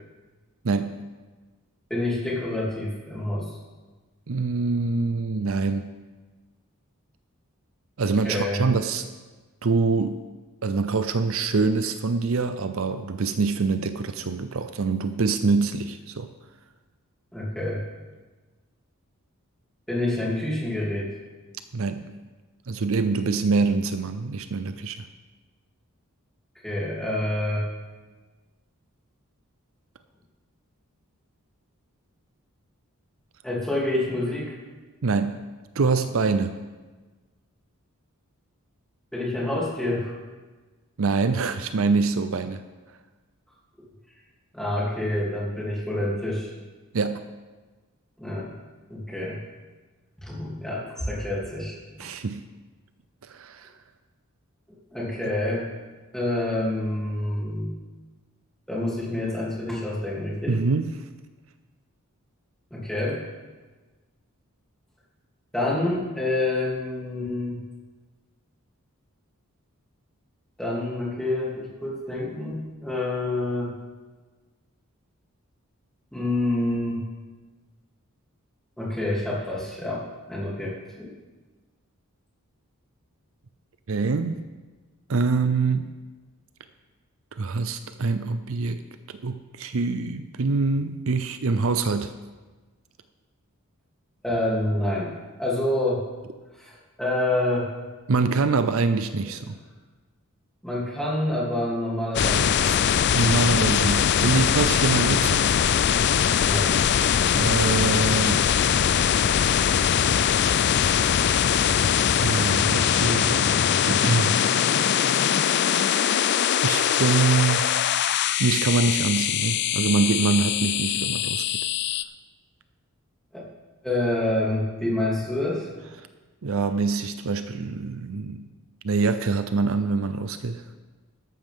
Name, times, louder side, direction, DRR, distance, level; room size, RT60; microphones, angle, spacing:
voice 1, 0.6-1.0 4.3-5.9 8.0-9.1 9.6-10.2 10.6-16.3 21.7-22.1 22.7-25.1 35.0-35.4 35.7-36.6 41.0-42.6 46.9-47.3 52.0-52.5 53.2-53.7 60.5-61.1 83.9-84.4 85.1-85.9 87.4-88.8 89.1-92.1 98.1-99.6 103.1-105.5 107.3-108.7 111.3-111.4 112.2-113.6 113.9-114.5 116.6-117.7 118.4-121.6 126.0-126.1 126.4-128.5 128.8-130.6, right 4 dB, 65° right, 10 dB, 0.5 m, -25 dB
voice 2, 1.9-3.5 8.0-8.6 17.3-17.8 19.9-21.1 26.6-27.6 33.4-34.6 39.1-40.1 44.5-46.5 48.2-48.5 48.9-49.4 50.2-51.8 54.9-55.6 56.1-57.7 58.7-60.6 62.7-63.2 65.5-67.6 70.6-73.8 76.1-77.0 78.8-81.1 94.2-95.1 95.4-96.1 96.6-97.7 100.6-102.8 106.4-106.8 123.3-123.5 123.8-125.7, left 1 dB, ahead, -6 dB, 2.8 m, -27 dB
sound 1, 102.2-122.0, left 8 dB, 50° left, 0.4 m, -22 dB
13.5 x 12.0 x 3.6 m, 1.3 s
head